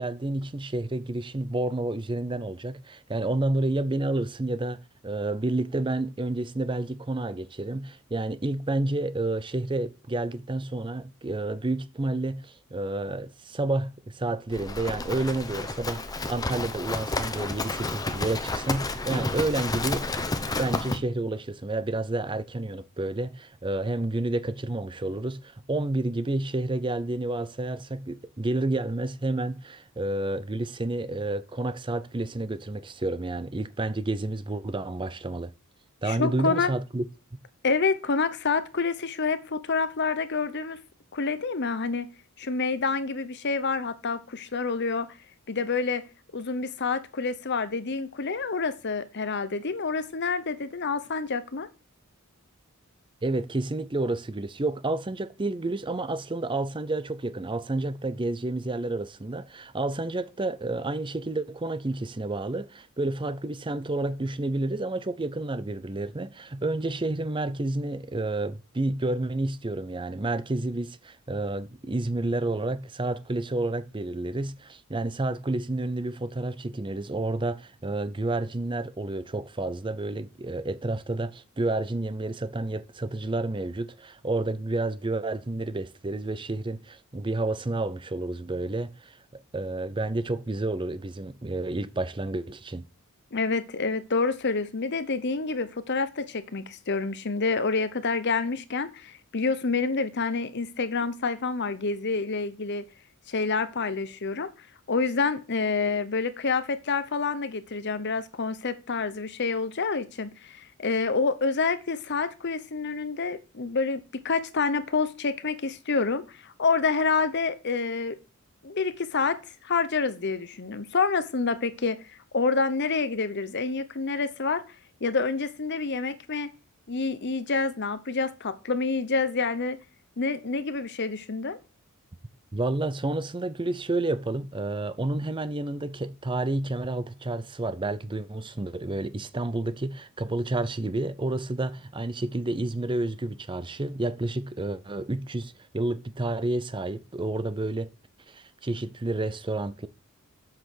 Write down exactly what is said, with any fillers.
geldiğin için şehre girişin Bornova üzerinden olacak. Yani ondan dolayı ya beni alırsın ya da e, birlikte ben öncesinde belki konağa geçerim. Yani ilk bence e, şehre geldikten sonra e, büyük ihtimalle e, sabah saatlerinde yani öğlene doğru sabah Antalya'da uyansam böyle yedi sekiz gibi yola çıksam yani öğlen gibi bence şehre ulaşırsın veya biraz daha erken uyanıp böyle e, hem günü de kaçırmamış oluruz. on bir gibi şehre geldiğini varsayarsak gelir gelmez hemen e, Gülis seni e, Konak Saat Kulesi'ne götürmek istiyorum yani. İlk bence gezimiz buradan başlamalı. Daha önce Şu duydun mu konak, Saat Kulesi? evet, Konak Saat Kulesi şu hep fotoğraflarda gördüğümüz kule değil mi? Hani şu meydan gibi bir şey var, hatta kuşlar oluyor. Bir de böyle uzun bir saat kulesi var. Dediğin kule orası herhalde değil mi? Orası nerede dedin? Alsancak mı? Evet, kesinlikle orası Gülis. Yok, Alsancak değil Gülis ama aslında Alsancak'a çok yakın. Alsancak da gezeceğimiz yerler arasında. Alsancak da e, aynı şekilde Konak ilçesine bağlı. Böyle farklı bir semt olarak düşünebiliriz ama çok yakınlar birbirlerine. Önce şehrin merkezini e, bir görmeni istiyorum yani. Merkezi biz e, İzmirliler olarak Saat Kulesi olarak belirleriz. Yani Saat Kulesi'nin önünde bir fotoğraf çekiniriz. Orada e, güvercinler oluyor çok fazla. Böyle e, etrafta da güvercin yemleri satan yat- satıcılar mevcut. Orada biraz güvercinleri besleriz ve şehrin bir havasını almış oluruz böyle. E, bence çok güzel olur bizim e, ilk başlangıç için. Evet, evet, doğru söylüyorsun. Bir de dediğin gibi fotoğraf da çekmek istiyorum. Şimdi oraya kadar gelmişken biliyorsun benim de bir tane Instagram sayfam var. Gezi ile ilgili şeyler paylaşıyorum. O yüzden e, böyle kıyafetler falan da getireceğim. Biraz konsept tarzı bir şey olacağı için. E, o özellikle Saat Kulesi'nin önünde böyle birkaç tane poz çekmek istiyorum. Orada herhalde e, bir iki saat harcarız diye düşündüm. Sonrasında peki oradan nereye gidebiliriz? En yakın neresi var? Ya da öncesinde bir yemek mi yi- yiyeceğiz? Ne yapacağız? Tatlı mı yiyeceğiz? Yani ne, ne gibi bir şey düşündün? Valla sonrasında Gülis şöyle yapalım. Ee, onun hemen yanında ke- tarihi Kemeraltı Çarşısı var. Belki duymuşsundur. Böyle İstanbul'daki kapalı çarşı gibi. Orası da aynı şekilde İzmir'e özgü bir çarşı. Yaklaşık e, üç yüz yıllık bir tarihe sahip. Orada böyle çeşitli restoranlar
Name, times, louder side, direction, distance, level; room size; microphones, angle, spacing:
voice 1, 0.0-35.5 36.0-37.0 37.3-37.4 53.2-92.8 132.5-147.9 148.3-149.9, right 2 dB, 20° right, 0.5 m, -30 dB
Livestock farm animals working animals, 14.5-21.0, left 2 dB, 15° left, 0.7 m, -31 dB
voice 2, 36.0-36.7 37.6-40.8 41.1-42.1 42.4-45.1 45.5-46.0 46.3-51.7 93.3-102.8 103.3-104.5 104.9-118.2 118.6-122.0 122.3-124.6 125.0-126.5 126.9-129.8 130.2-131.6, left 4 dB, 50° left, 0.9 m, -28 dB
7.7 x 5.9 x 6.6 m
head